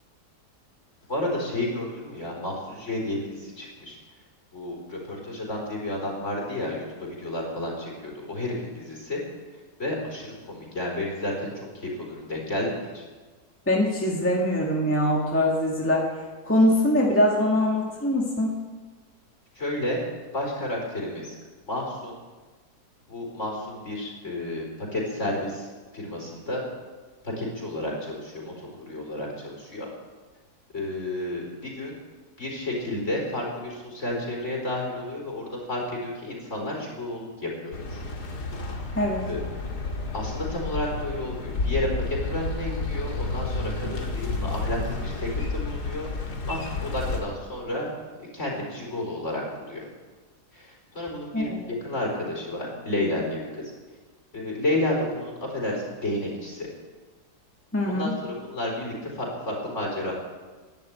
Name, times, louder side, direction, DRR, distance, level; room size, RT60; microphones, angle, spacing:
voice 1, 1.1-4.0 4.5-9.2 9.8-13.1 19.5-20.0 20.3-21.3 21.7-22.2 23.1-26.6 27.2-29.9 30.7-32.0 32.4-38.0 39.3-39.4 40.1-49.8 50.5-53.7 54.3-56.7 57.9-60.1, left 1 dB, 45° left, -2 dB, 4.7 m, -31 dB
voice 2, 13.7-16.1 16.4-18.6 38.9-39.2 51.3-51.6 57.7-58.1, left 1 dB, 10° left, -3 dB, 1.9 m, -23 dB
Motor Truck, 37.7-47.2, left 3 dB, 80° left, 2.5 m, -31 dB
12.0 x 11.0 x 8.9 m, 1.4 s
omnidirectional pair, 1.7 m